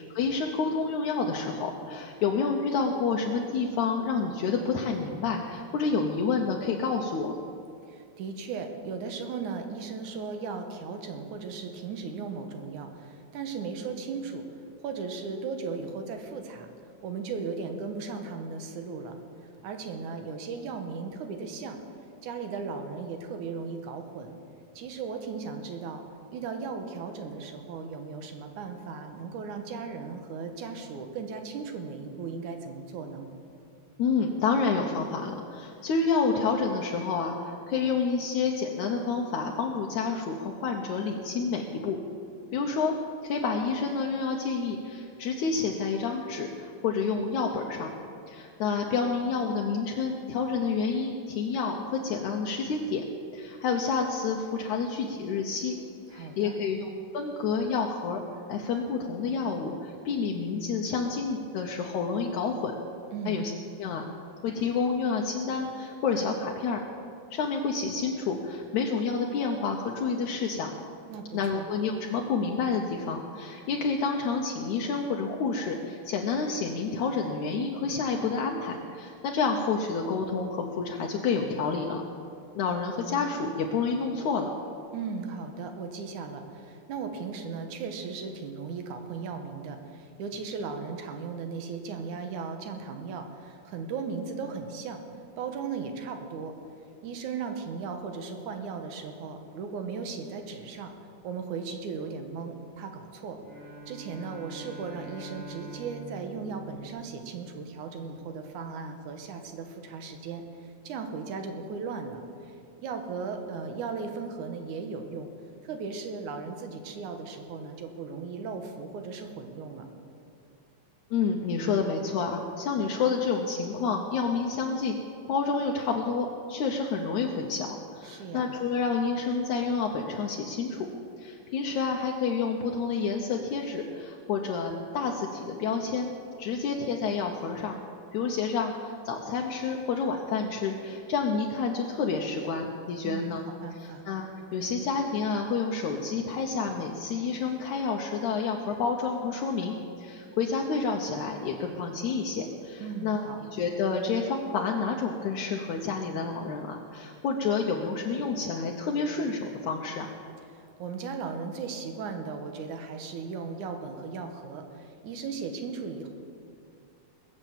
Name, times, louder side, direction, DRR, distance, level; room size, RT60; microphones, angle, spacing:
voice 1, 0.1-7.3 34.0-42.0 42.5-42.9 43.2-47.9 48.3-53.1 53.3-55.8 56.1-62.7 63.3-63.5 63.8-64.1 64.4-66.8 67.3-70.7 71.3-82.0 82.6-84.5 121.1-125.0 125.3-130.9 131.2-136.1 136.4-137.7 138.1-143.4 143.8-153.3 153.5-160.1, left 5 dB, 75° left, 1 dB, 2.2 m, -29 dB
voice 2, 7.9-14.5 14.8-16.7 17.0-19.2 19.6-21.8 22.2-24.3 24.8-26.0 26.3-33.3 56.1-56.6 63.1-63.4 71.1-71.7 84.9-95.0 95.4-96.5 97.0-100.9 101.2-103.4 103.9-115.3 115.6-119.9 128.0-128.5 143.0-144.0 152.8-153.4 160.5-166.1, right 5 dB, 75° right, 5 dB, 2.6 m, -37 dB
Bowed string instrument, 103.4-107.8, right 3 dB, 25° right, 3.1 m, -45 dB
20.5 x 8.0 x 7.3 m, 2.4 s
omnidirectional pair, 3.6 m